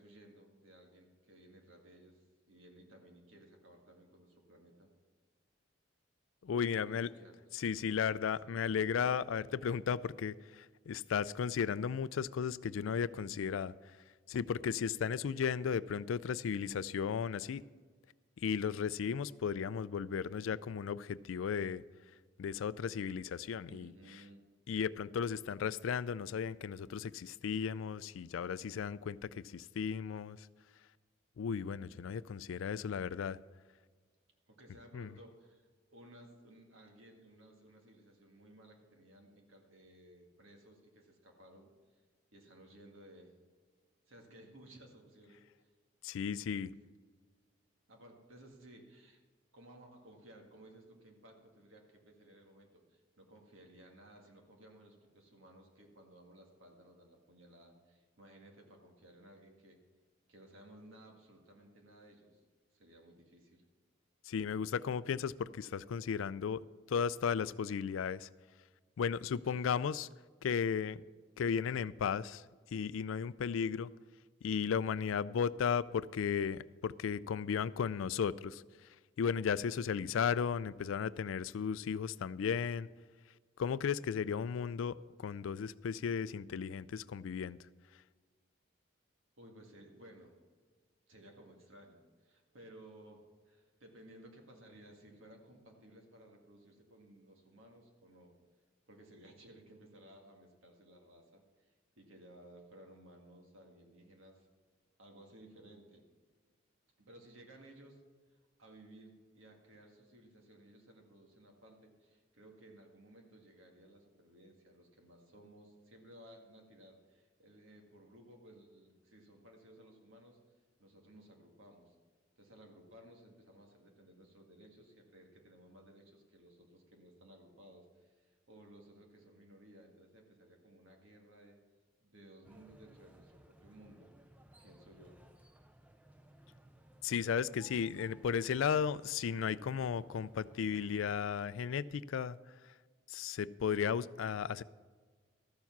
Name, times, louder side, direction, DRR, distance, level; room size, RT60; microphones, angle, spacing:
voice 1, 0.0-4.9 6.7-7.4 23.7-24.4 34.5-42.0 42.3-43.4 44.1-45.7 46.5-46.7 47.9-49.2 49.5-59.8 60.3-62.4 62.7-63.6 69.4-69.8 89.4-90.4 91.1-98.3 98.9-104.5 105.0-106.1 107.0-108.0 108.6-120.4 120.8-122.0 122.4-131.6 132.0-134.1 134.6-135.2, right 1 dB, 80° right, 2 dB, 2.0 m, -58 dB
voice 2, 6.4-7.1 7.5-13.7 14.3-17.6 18.4-21.8 22.4-23.9 24.7-30.5 31.4-33.4 34.9-35.1 46.0-46.7 64.3-66.6 66.9-68.3 69.0-70.1 70.4-71.0 71.4-72.4 72.7-73.9 74.4-78.6 79.2-82.9 83.6-87.6 137.0-142.4 143.1-144.6, left 7 dB, 80° left, 18 dB, 0.3 m, -35 dB
sound 1, 132.4-141.2, right 1 dB, 5° right, 0.5 m, -62 dB
13.5 x 7.2 x 5.9 m, 1.5 s
head